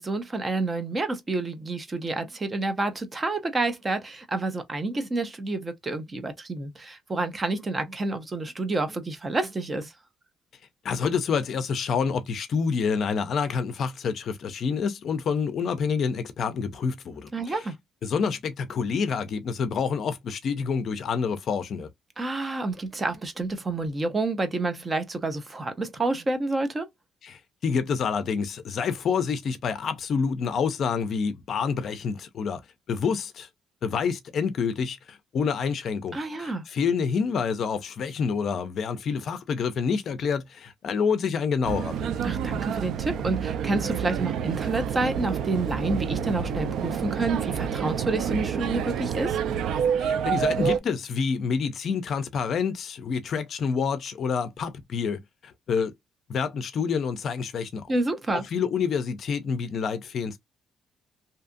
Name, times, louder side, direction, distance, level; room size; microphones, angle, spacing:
voice 1, 0.0-9.9 17.3-17.8 22.2-26.9 36.1-36.6 42.2-49.4 57.9-58.4, right 2 dB, 20° right, 0.6 m, -29 dB
voice 2, 10.8-17.6 18.0-21.9 27.2-32.6 32.9-33.5 33.8-42.1 50.0-55.9 56.3-57.9 58.3-60.4, left 6 dB, 50° left, 0.4 m, -28 dB
sound 1, 41.6-50.8, right 8 dB, 70° right, 0.3 m, -28 dB
2.7 x 2.3 x 2.5 m
cardioid pair, 140°, 0 cm